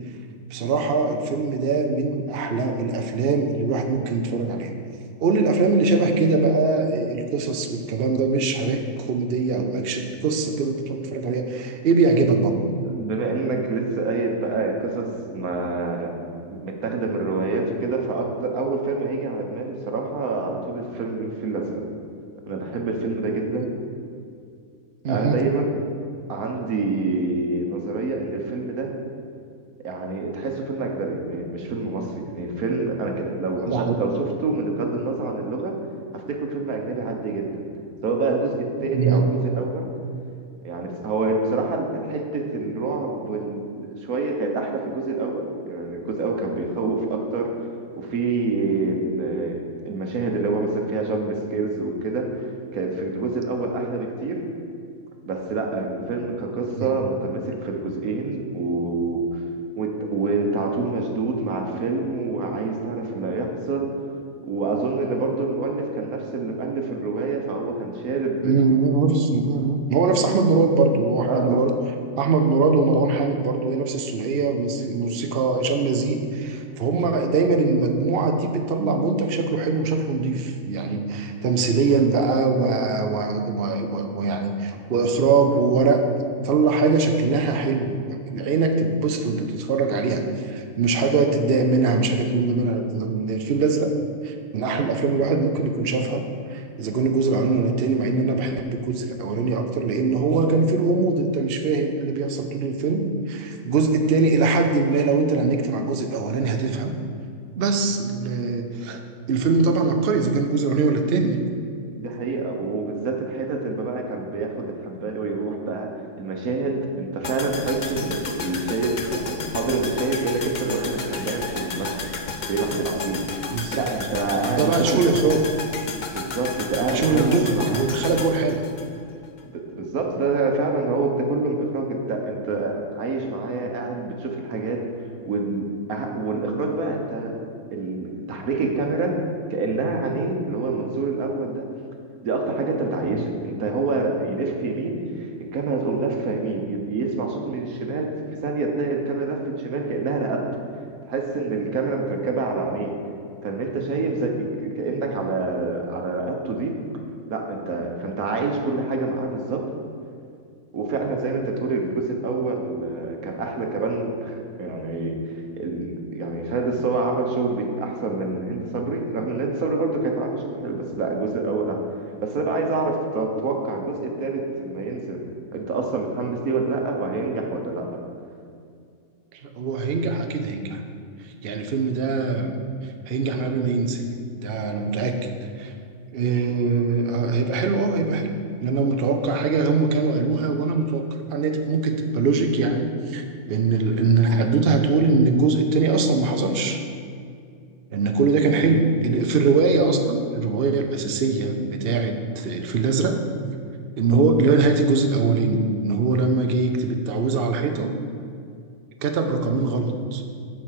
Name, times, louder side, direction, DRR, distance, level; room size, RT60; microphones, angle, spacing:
voice 1, 0.5-4.7 5.2-12.6 23.5-23.7 25.0-25.4 33.7-34.0 38.9-39.4 56.8-56.9 68.4-71.7 72.2-86.0 86.4-93.9 94.2-96.2 96.5-106.9 107.5-109.0 109.3-111.4 123.5-123.8 124.4-125.4 126.9-128.6 143.1-143.2 179.3-180.8 181.4-182.6 183.1-184.0 184.3-185.2 185.6-185.7 186.1-191.0 191.3-196.8 197.9-203.2 204.0-207.9 209.0-210.2, right 4 dB, 55° right, 5 dB, 0.8 m, -22 dB
voice 2, 12.8-16.2 16.5-21.8 22.5-23.7 25.0-25.7 26.3-28.9 29.8-35.8 36.1-37.7 38.0-39.9 40.6-47.7 48.0-54.4 55.3-59.4 59.8-63.9 64.4-68.8 71.3-71.7 112.0-115.9 116.2-121.9 122.4-125.1 126.1-127.9 129.5-134.9 135.2-137.3 137.7-139.2 139.5-141.7 142.2-148.1 148.4-150.6 151.1-153.0 153.4-156.8 157.3-159.7 160.7-171.8 172.2-175.2 175.5-178.0, right 3 dB, 85° right, 2 dB, 1.5 m, -26 dB
sound 1, 117.2-129.4 129.7-129.8, left 4 dB, 50° left, 0.5 m, -32 dB
9.3 x 4.7 x 6.4 m, 2.3 s
omnidirectional pair, 1.5 m